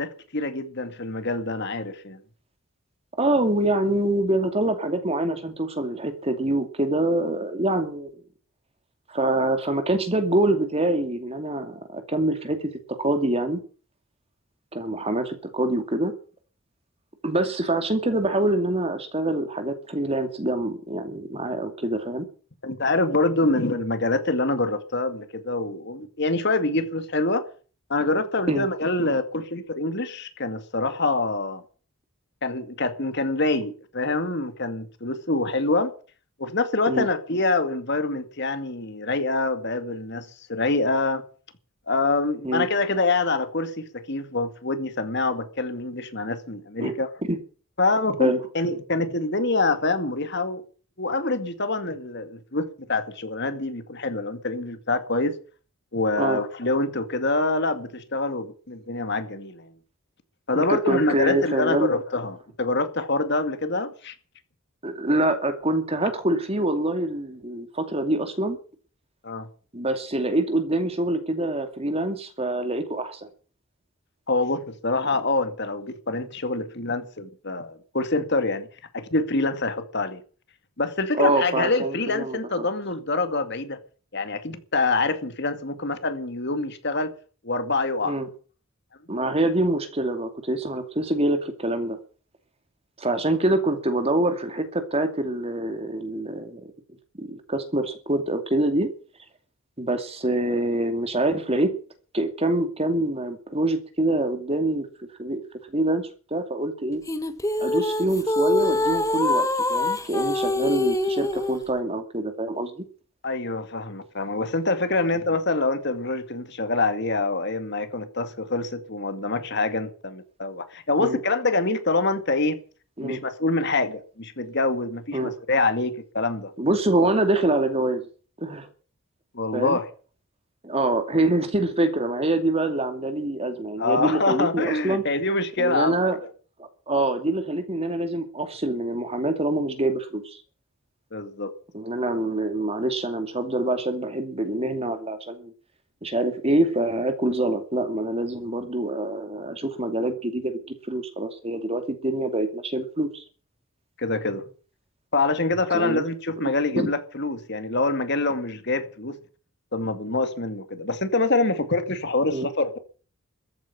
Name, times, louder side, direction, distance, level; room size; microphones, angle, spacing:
voice 1, 0.0-2.2 22.6-27.4 27.9-31.6 32.4-35.9 36.4-41.2 41.9-47.1 47.8-50.6 51.0-55.4 55.9-59.7 60.5-64.1 69.2-69.5 74.3-78.7 78.9-80.2 80.8-83.8 84.1-87.1 87.4-88.2 113.2-122.6 123.0-126.5 129.3-129.9 133.8-136.1 141.1-141.5 154.0-154.4 155.1-159.2 159.7-162.8, left 2 dB, 55° left, 2.1 m, -25 dB
voice 2, 3.2-8.1 9.1-12.6 13.0-13.6 14.7-16.1 17.2-22.3 28.5-28.7 36.9-37.1 42.4-42.7 46.8-46.9 47.3-47.4 48.2-48.4 56.2-56.4 60.5-61.9 64.8-68.6 69.7-73.3 81.1-82.7 88.0-88.3 89.1-92.0 93.0-96.7 97.2-98.9 99.8-101.7 102.1-104.9 105.2-105.4 105.7-107.0 107.6-112.8 121.0-121.2 123.0-123.2 125.1-125.3 126.6-128.0 128.4-128.7 129.5-129.8 130.6-135.0 135.6-136.2 136.6-140.4 141.7-145.5 146.0-150.6 150.9-153.2 155.7-156.1 156.4-156.9 162.3-162.5, right 1 dB, 30° right, 2.4 m, -25 dB
sound 1, 107.1-111.6, left 2 dB, 15° left, 1.4 m, -24 dB
14.5 x 9.1 x 9.8 m
head